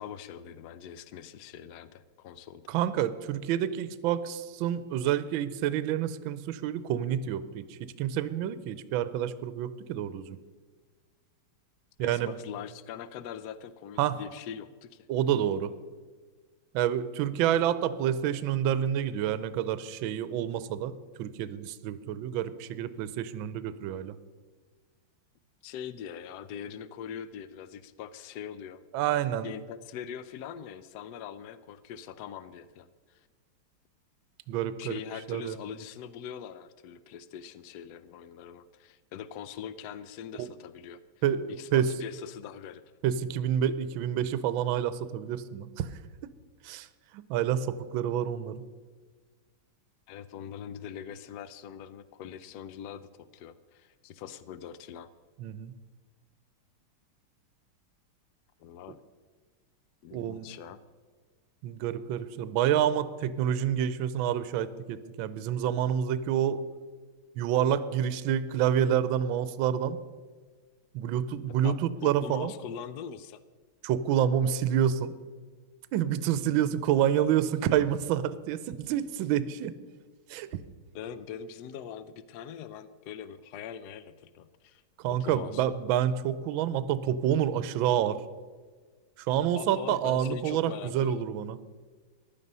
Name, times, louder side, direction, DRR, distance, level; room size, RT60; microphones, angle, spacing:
voice 1, 0.0-2.6 12.0-15.1 25.6-28.8 29.4-33.3 34.8-41.0 41.5-42.8 50.1-55.1 58.6-59.0 60.0-60.8 71.6-73.4 80.9-84.8 85.1-85.6 89.5-91.2, left 8 dB, 80° left, 14 dB, 0.9 m, -42 dB
voice 2, 2.7-7.6 8.0-10.4 12.0-12.4 14.0-14.2 15.1-15.7 16.7-20.9 21.2-24.1 28.9-29.5 34.5-35.0 35.3-35.6 40.4-40.5 41.2-41.9 43.0-45.9 46.6-46.9 47.1-48.6 55.4-55.7 60.1-60.4 61.6-66.6 67.4-70.0 70.9-72.5 73.8-75.1 75.9-79.7 80.3-80.5 85.0-88.2 89.2-91.6, right 10 dB, 75° right, 14 dB, 1.4 m, -28 dB
15.5 x 11.0 x 5.5 m, 1.5 s
omnidirectional pair, 2.4 m